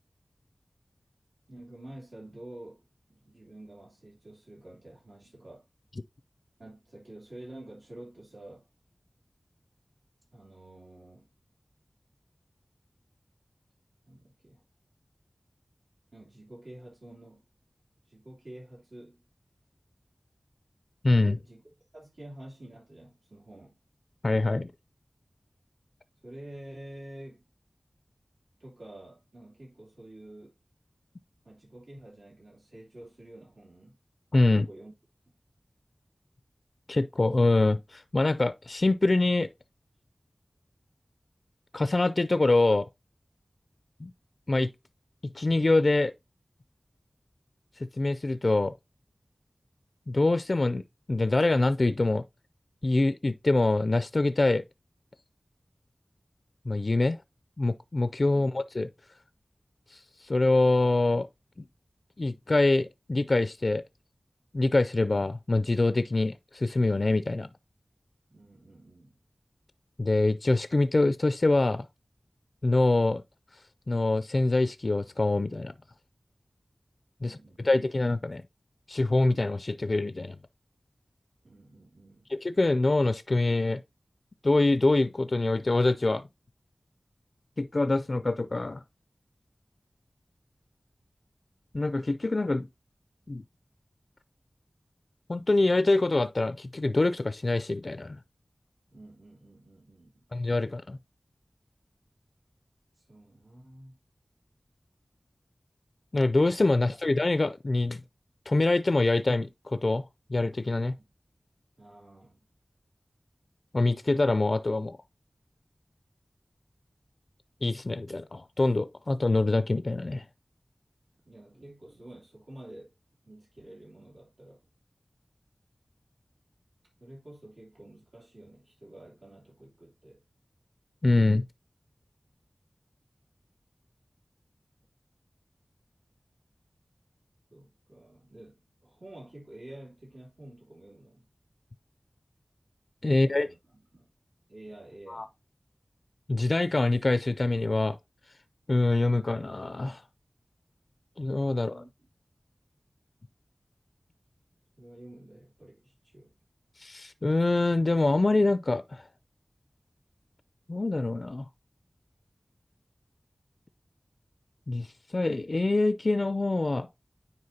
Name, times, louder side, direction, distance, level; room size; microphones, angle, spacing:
voice 1, 1.5-2.8 3.1-5.7 6.6-8.7 10.3-11.3 14.1-14.6 16.1-17.4 18.1-19.2 21.3-21.6 21.9-23.8 26.2-27.4 28.6-30.6 31.4-34.0 34.5-34.9 35.3-35.4 68.3-69.2 77.2-77.8 81.4-82.3 98.9-100.2 103.0-104.0 111.0-111.1 111.8-112.4 121.3-123.0 123.3-124.6 127.0-130.2 137.5-141.3 143.1-144.1 144.5-145.3 151.5-151.9 154.8-156.3, right 1 dB, 75° right, 2.8 m, -49 dB
voice 2, 21.0-21.4 24.2-24.7 34.3-34.7 36.9-39.5 41.7-42.9 44.0-44.1 44.5-44.7 45.2-46.1 48.0-48.7 50.1-50.8 51.1-52.2 52.8-54.6 56.7-57.2 57.6-58.9 59.9-61.3 62.2-63.8 64.5-67.5 70.0-71.9 72.6-73.2 73.9-75.7 77.2-77.3 77.6-78.4 78.9-80.4 82.3-83.8 84.4-86.2 87.6-88.8 91.7-92.7 93.3-93.4 95.3-98.2 100.3-101.0 106.1-108.0 108.5-110.9 113.7-115.0 117.6-120.2 131.0-131.4 143.0-143.5 145.1-145.3 146.3-148.0 148.7-150.0 151.2-151.7 156.8-159.1 160.7-161.5 164.7-164.9 165.1-166.9, left 2 dB, 60° left, 0.4 m, -25 dB
9.6 x 4.4 x 2.8 m
wide cardioid pair, 45°, 0 cm